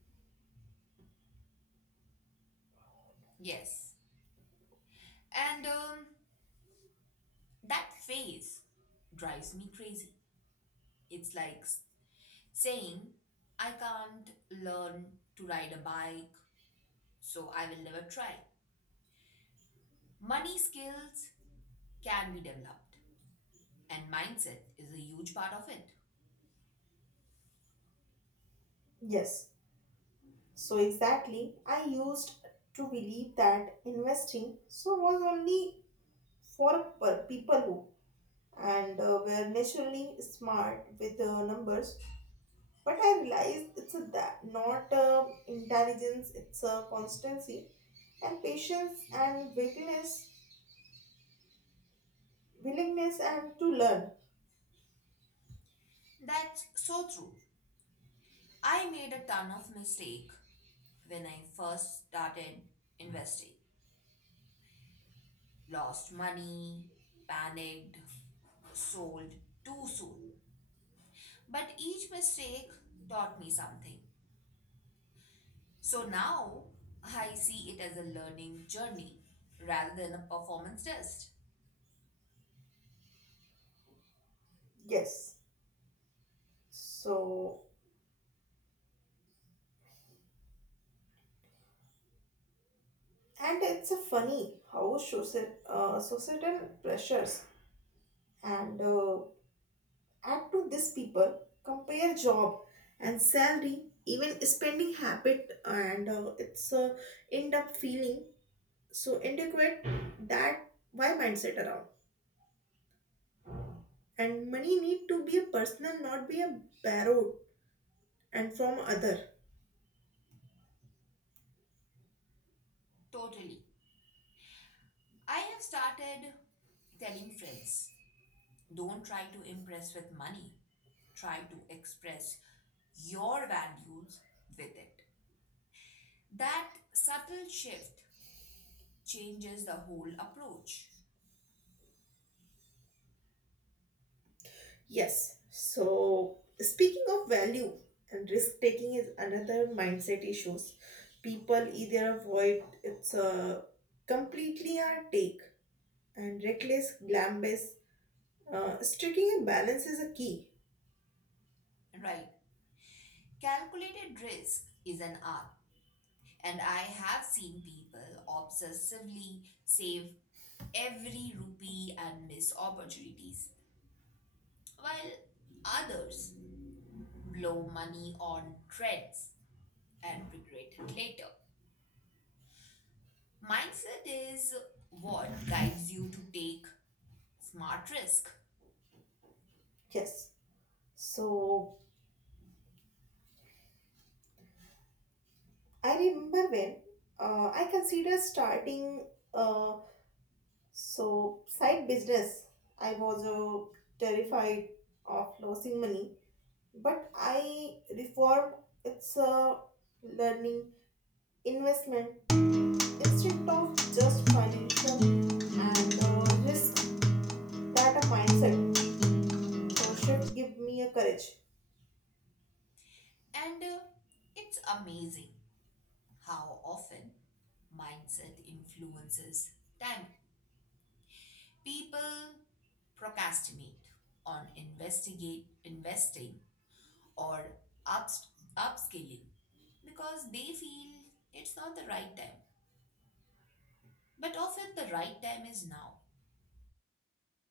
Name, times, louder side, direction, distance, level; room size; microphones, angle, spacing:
voice 1, 3.4-3.8 4.9-6.1 7.6-8.6 9.1-10.1 11.1-11.8 12.2-13.1 13.6-15.1 15.4-16.3 17.2-18.4 20.2-21.3 22.0-22.8 23.9-25.9 30.2-30.3 42.0-42.1 56.2-57.4 58.6-60.4 61.0-62.7 63.0-63.5 65.7-66.9 67.3-68.2 68.4-70.2 71.1-72.8 73.1-74.0 75.8-81.3 123.1-123.6 124.4-124.8 125.3-126.4 127.0-127.9 128.7-130.6 131.1-132.5 132.9-134.2 134.5-134.9 135.7-137.9 139.1-140.9 161.9-162.3 162.8-164.6 164.9-165.5 166.4-170.1 170.7-173.5 174.8-179.1 180.0-181.4 182.5-182.8 183.4-186.7 187.5-188.4 222.8-223.9 224.4-225.3 226.2-227.2 227.7-229.5 229.8-230.1 231.1-232.4 233.0-233.9 234.2-236.4 236.7-236.9 237.2-237.6 237.8-238.2 238.5-239.3 239.8-242.4 244.2-245.9, left 3 dB, 35° left, 0.7 m, -40 dB
voice 2, 29.0-29.4 30.6-32.3 32.7-35.7 36.6-37.8 38.6-41.9 42.9-47.6 48.2-50.3 52.6-54.1 70.2-70.3 84.8-85.3 86.7-87.6 93.4-97.5 98.4-99.3 100.2-102.6 103.0-108.2 108.9-110.6 110.9-111.8 113.5-113.8 114.2-117.3 118.3-119.3 144.4-146.3 146.6-147.8 148.1-153.7 154.1-155.5 156.2-157.7 158.5-160.4 170.6-170.7 185.3-185.7 189.9-190.1 191.0-191.7 195.8-196.8 197.2-199.1 199.3-199.9 200.7-202.4 202.8-203.6 204.0-204.8 205.0-206.1 206.7-208.6 208.8-209.6 210.0-210.7 211.4-212.2 213.0-215.1 215.6-216.8 217.7-218.6 219.8-221.3, right 1 dB, 35° right, 0.9 m, -32 dB
Acoustic guitar, 212.3-220.3, right 1 dB, ahead, 0.3 m, -29 dB
4.2 x 2.8 x 2.7 m
head